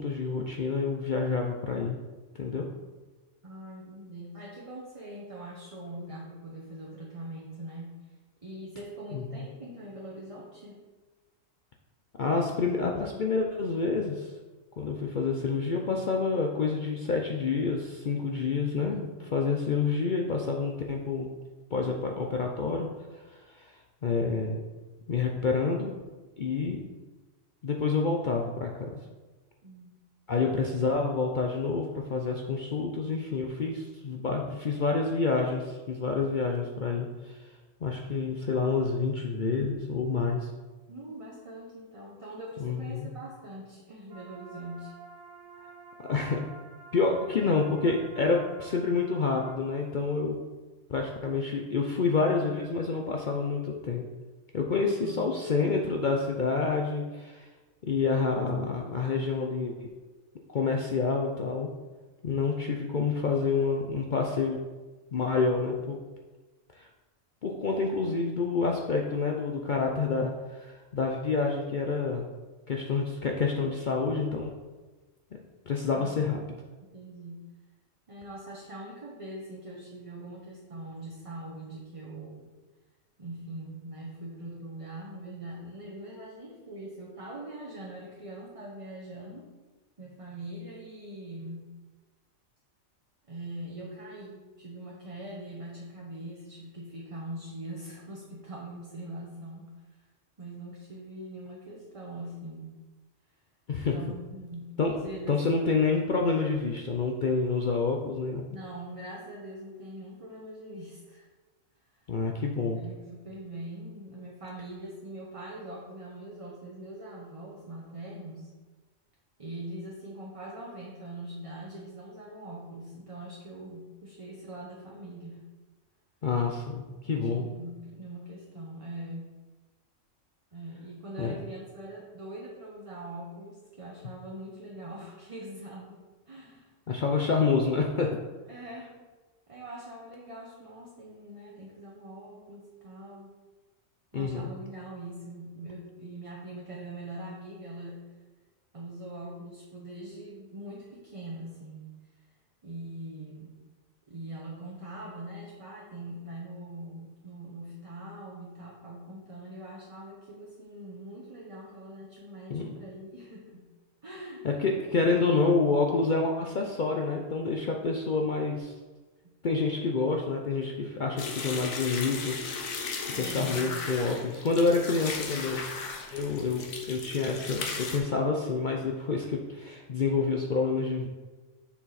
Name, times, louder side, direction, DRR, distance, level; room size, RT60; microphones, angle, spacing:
voice 1, 0.0-2.0 2.4-2.7 9.1-9.4 12.2-14.3 14.8-21.3 21.7-22.9 23.1-24.6 25.1-25.9 26.4-26.8 27.6-29.0 30.3-37.5 37.8-40.5 42.6-43.1 46.1-46.4 46.9-50.4 50.9-54.0 54.5-57.5 57.8-59.9 60.5-61.7 62.2-64.6 65.1-66.0 66.7-66.9 67.4-72.3 72.7-74.5 75.7-76.4 103.7-104.0 104.8-105.0 105.3-108.4 112.1-112.8 126.2-127.5 131.2-131.4 136.9-138.2 144.1-144.5 162.5-162.7 164.4-168.7 169.4-172.6 173.1-175.6 176.1-181.1, left 4 dB, 55° left, 1 dB, 0.5 m, -28 dB
voice 2, 3.4-8.1 8.4-10.8 29.6-29.9 40.9-44.9 55.0-55.4 75.9-76.3 76.8-77.5 78.1-82.5 83.2-89.5 90.0-91.7 93.3-100.0 100.4-102.7 103.9-105.4 108.5-111.3 112.7-118.5 119.4-125.4 126.9-129.4 130.5-136.0 136.3-136.7 138.5-139.0 139.5-143.3 144.1-148.1 148.7-151.9 152.6-153.5 154.1-163.6 164.0-164.6 169.2-169.3 173.1-173.7, right 1 dB, 30° right, -3 dB, 0.9 m, -42 dB
sound 1, 44.1-49.5, right 5 dB, 80° right, 1.2 m, -48 dB
sound 2, 171.2-178.0, left 4 dB, 85° left, 1.3 m, -36 dB
7.1 x 4.7 x 4.1 m, 1.3 s
omnidirectional pair, 1.4 m